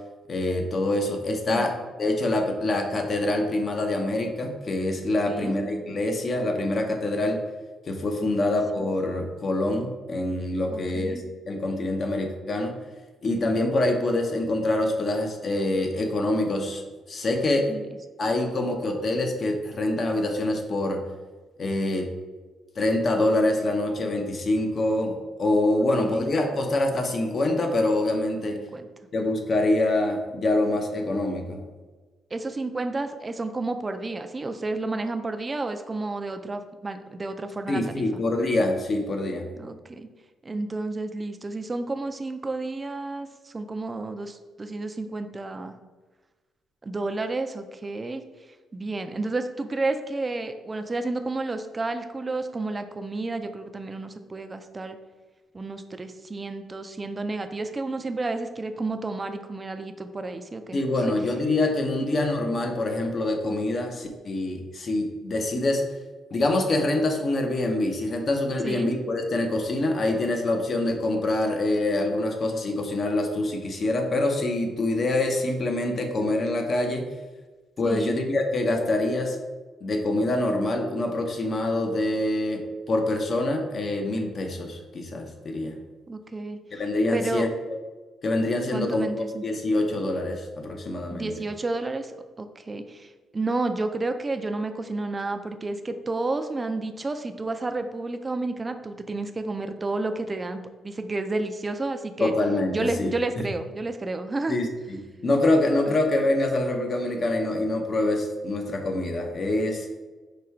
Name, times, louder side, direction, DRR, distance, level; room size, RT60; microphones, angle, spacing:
voice 1, 0.3-7.4 7.9-12.7 13.2-16.8 17.1-17.7 18.2-21.0 21.6-22.1 22.8-28.6 29.1-31.6 37.7-39.5 60.7-65.8 66.3-77.1 77.8-79.4 79.8-85.8 86.7-87.5 88.2-91.3 102.2-103.4 104.5-109.9, left 2 dB, 45° left, 4 dB, 0.7 m, -25 dB
voice 2, 10.7-11.2 17.7-17.9 26.0-26.3 28.5-28.9 32.3-38.2 39.6-40.1 40.4-45.8 46.8-48.2 48.7-55.0 55.5-61.1 68.6-68.9 77.8-78.1 86.1-86.6 87.1-87.5 88.7-89.4 91.1-102.3 102.7-104.6 105.9-106.0, right 2 dB, 25° right, 7 dB, 0.4 m, -31 dB
4.9 x 2.3 x 4.4 m, 1.3 s
cardioid pair, 90°, 0 cm